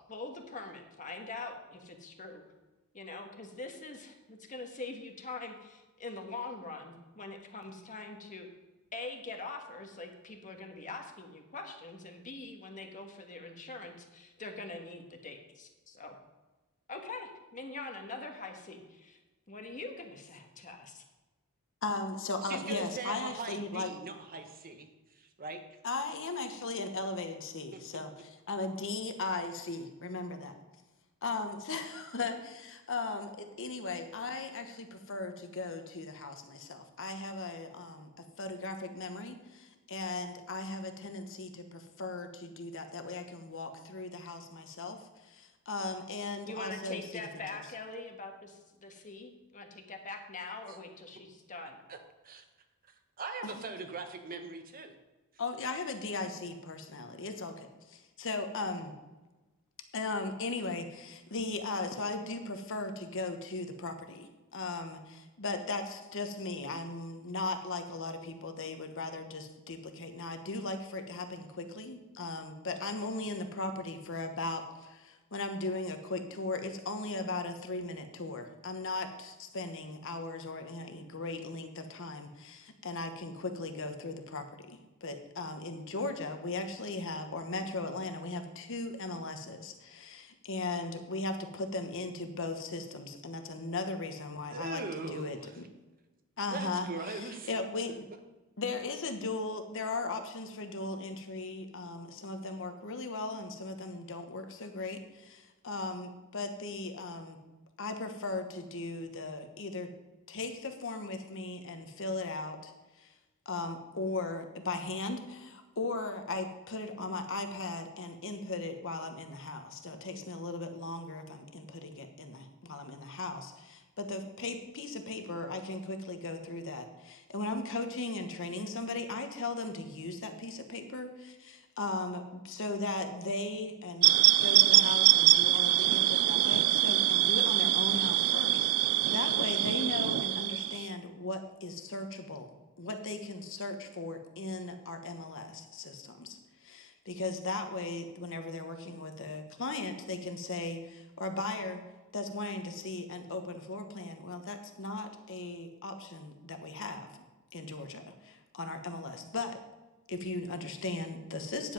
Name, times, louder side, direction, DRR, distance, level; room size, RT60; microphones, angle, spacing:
voice 1, 0.0-2.4 2.9-8.5 8.9-16.2 16.9-19.2 19.5-21.0 46.5-51.2 51.5-51.7, left 3 dB, 35° left, 4 dB, 1.3 m, -43 dB
voice 2, 21.8-23.9 25.8-30.5 31.2-47.1 47.5-47.6 53.4-53.6 55.4-58.9 59.9-95.6 96.4-98.1 98.6-107.4 107.8-109.9 110.3-112.7 113.0-113.1 113.4-134.1 134.4-142.5 142.8-151.8 152.1-157.1 157.5-159.6 160.1-161.7, left 3 dB, 65° left, 7 dB, 1.2 m, -38 dB
voice 3, 22.4-24.9 25.2-25.6 27.7-27.8 51.9-52.0 52.3-52.4 53.2-54.9 94.5-95.5 96.5-97.5 97.9-98.0, right 3 dB, 40° right, 6 dB, 1.1 m, -40 dB
sound 1, 134.0-140.9, right 15 dB, 80° right, 0.4 m, -24 dB
9.7 x 7.8 x 5.3 m, 1.1 s
head